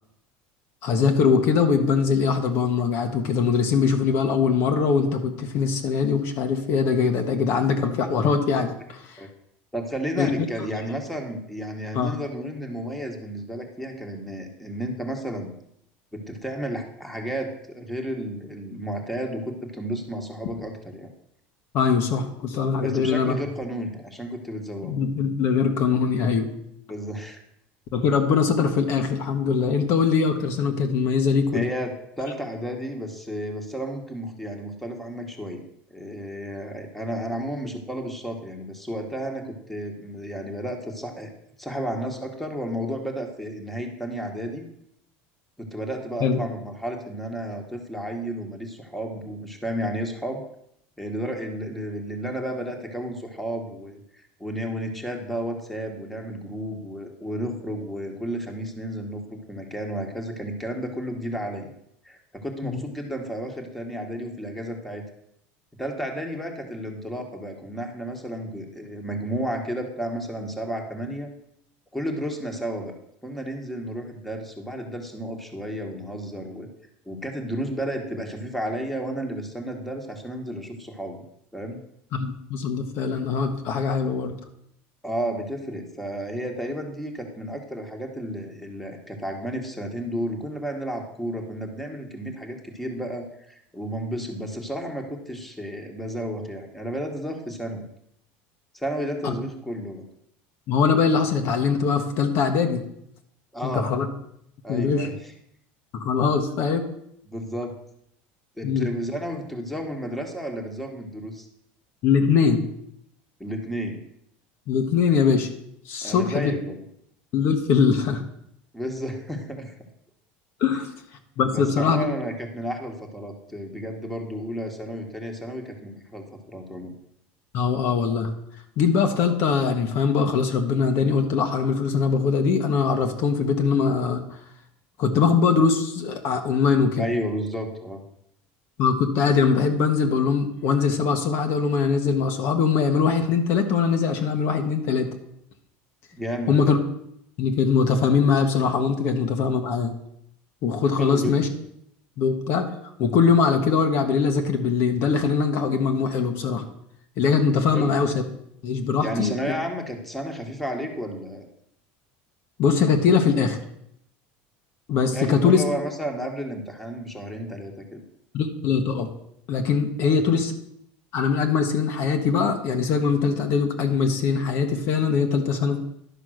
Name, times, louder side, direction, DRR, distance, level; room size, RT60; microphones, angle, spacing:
voice 1, 0.8-9.2 10.2-10.3 11.9-12.2 21.7-23.4 24.8-26.5 27.9-31.7 46.2-46.4 62.6-62.8 82.1-84.3 99.2-99.3 100.7-102.8 103.6-104.1 104.7-105.1 105.9-106.8 108.6-108.9 112.0-112.6 114.7-115.5 115.9-116.5 117.3-118.2 120.6-120.9 121.4-122.0 127.5-128.3 128.8-134.2 135.0-137.1 138.8-145.1 146.5-146.8 147.4-149.9 150.6-151.5 152.2-152.7 153.0-156.6 157.2-158.2 158.6-159.3 162.6-163.6 164.9-165.6 168.3-169.1 169.5-170.5 171.1-175.8, left 5 dB, 55° left, 5 dB, 1.3 m, -22 dB
voice 2, 9.7-15.5 16.1-21.1 22.8-24.9 26.9-27.4 31.5-35.6 35.9-41.3 41.6-44.7 45.6-50.4 51.0-61.7 62.0-65.0 65.8-71.3 71.9-72.9 73.2-76.7 77.0-81.2 81.5-81.8 85.0-97.9 98.7-100.0 103.5-103.9 104.6-105.1 107.3-107.7 108.6-111.5 113.4-114.0 116.0-116.8 118.7-119.7 121.5-126.9 137.0-138.0 146.1-146.7 151.0-151.5 157.7-157.9 159.0-161.5 165.1-168.0 170.0-170.3, equal, ahead, 2 dB, 1.5 m, -32 dB
11.5 x 5.2 x 6.4 m, 0.74 s
cardioid pair, 140°, 5 cm